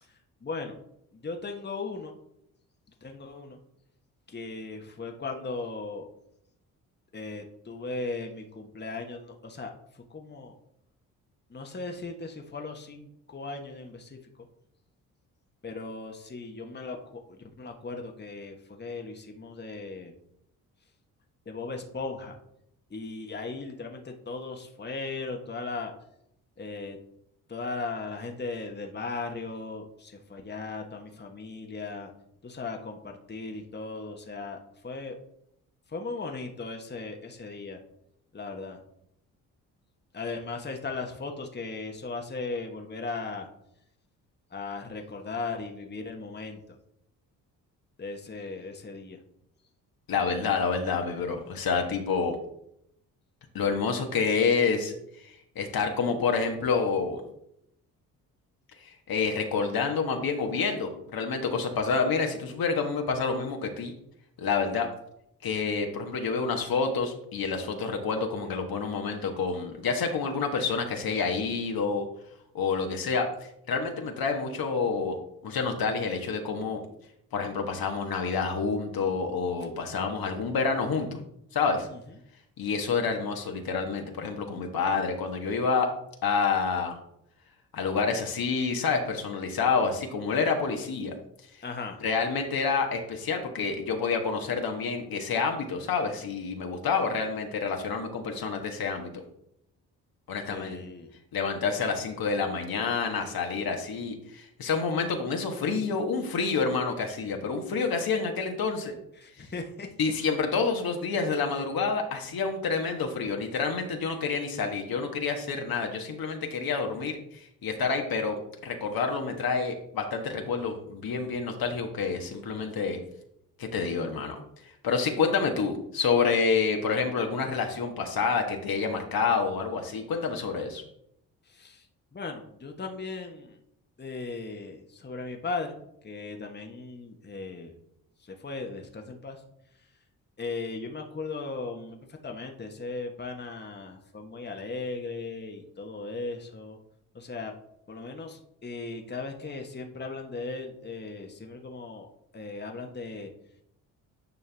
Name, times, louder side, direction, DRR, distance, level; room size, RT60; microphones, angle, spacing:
voice 1, 0.4-0.7 1.1-2.1 3.0-3.6 4.3-6.1 7.1-9.7 10.1-10.5 11.5-14.2 15.6-17.2 17.6-20.1 21.5-22.3 22.9-25.9 26.6-27.0 27.5-32.1 32.4-35.1 35.9-37.8 38.3-38.8 40.1-43.5 44.5-46.6 48.0-49.2 81.9-82.0 91.6-92.0 100.5-101.1 109.2-109.9 131.5-131.8 132.1-133.6 134.0-135.8 136.0-137.7 138.2-139.4 140.4-146.8 147.1-147.5 147.9-152.1 152.3-153.3, left 3 dB, 25° left, 3 dB, 1.3 m, -37 dB
voice 2, 50.1-52.4 53.5-57.2 58.8-63.9 64.4-64.9 65.4-72.1 72.5-75.2 75.4-76.8 77.3-81.2 81.5-81.9 82.6-85.9 86.2-87.0 87.7-91.1 92.0-99.2 100.3-100.8 101.3-108.9 109.4-109.5 110.0-123.0 123.6-124.4 124.8-130.8, left 5 dB, 55° left, 3 dB, 1.5 m, -28 dB
9.4 x 5.4 x 3.5 m, 0.76 s
hypercardioid pair, 45°, 43 cm